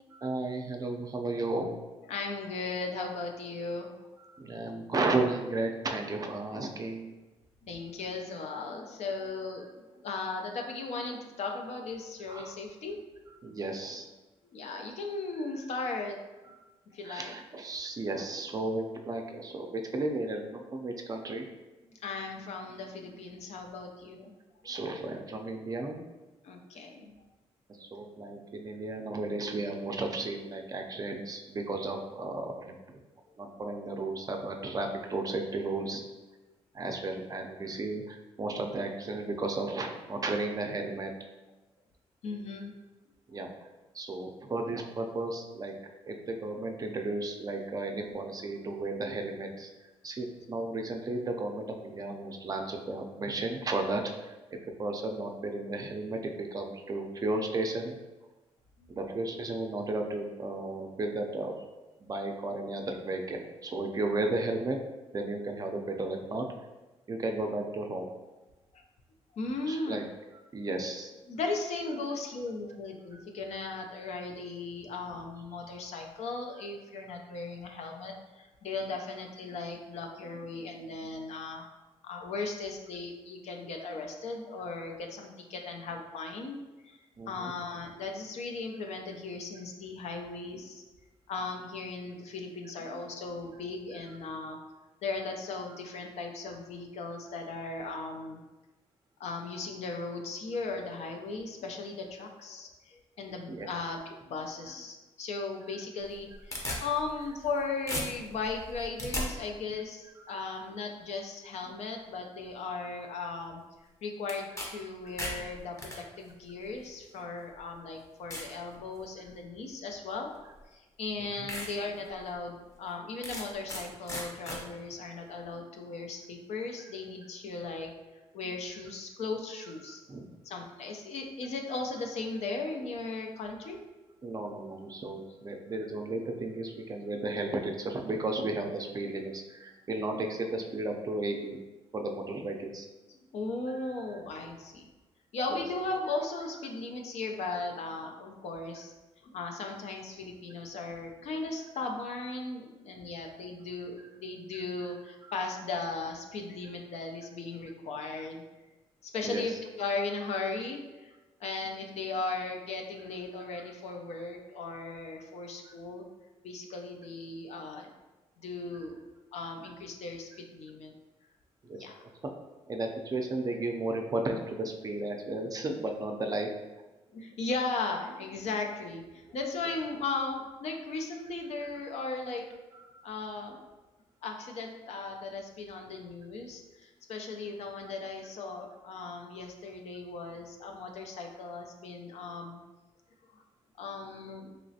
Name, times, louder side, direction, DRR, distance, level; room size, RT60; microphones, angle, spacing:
voice 1, 0.1-1.7 4.2-7.1 12.3-12.5 13.4-14.1 15.4-15.5 17.0-21.5 24.6-26.0 27.8-32.8 33.4-36.0 36.7-41.1 43.3-43.5 43.9-45.7 46.1-49.7 50.0-54.4 54.8-57.9 58.9-61.6 62.0-64.8 65.1-66.5 67.1-68.1 69.6-70.0 70.5-71.1 73.1-73.2 87.2-87.5 93.9-94.2 103.5-103.7 110.2-110.5 121.2-121.5 129.8-130.3 134.2-141.6 141.9-142.9 143.7-144.2 145.5-145.6 155.2-155.3 159.2-159.6 165.7-165.8 171.6-171.8 172.7-176.5 181.6-181.7 182.7-183.1, right 2 dB, 35° right, 3 dB, 0.4 m, -34 dB
voice 2, 2.0-3.9 7.6-13.0 14.5-16.2 16.9-17.4 22.0-24.3 24.6-24.7 26.4-27.2 27.8-27.9 38.4-38.6 42.2-42.7 47.9-48.2 50.4-50.5 58.8-58.9 68.7-68.8 69.3-70.1 71.2-81.7 82.0-86.6 86.8-87.0 87.3-90.8 91.3-94.6 95.0-98.4 99.2-113.6 114.0-115.8 116.2-120.3 120.7-127.9 128.3-130.0 130.4-133.8 143.1-144.9 145.3-148.9 149.2-158.4 159.0-161.1 161.4-166.1 166.4-167.9 168.4-169.0 169.3-170.9 171.8-172.0 177.1-182.5 183.0-183.6 184.2-192.6 193.8-194.6, left 3 dB, 75° left, 3 dB, 0.5 m, -37 dB
sound 1, 106.0-107.6 107.9-109.3 114.3-114.7 115.0-116.0 116.9-117.0 117.6-117.7 118.3-118.5 119.0-119.4 120.5-120.6 121.1-121.2 121.5-121.7 122.1-122.2 123.2-123.8 124.1-124.6, left 1 dB, 25° left, 0.7 m, -36 dB
3.1 x 2.9 x 2.7 m, 1.1 s
cardioid pair, 85°, 11 cm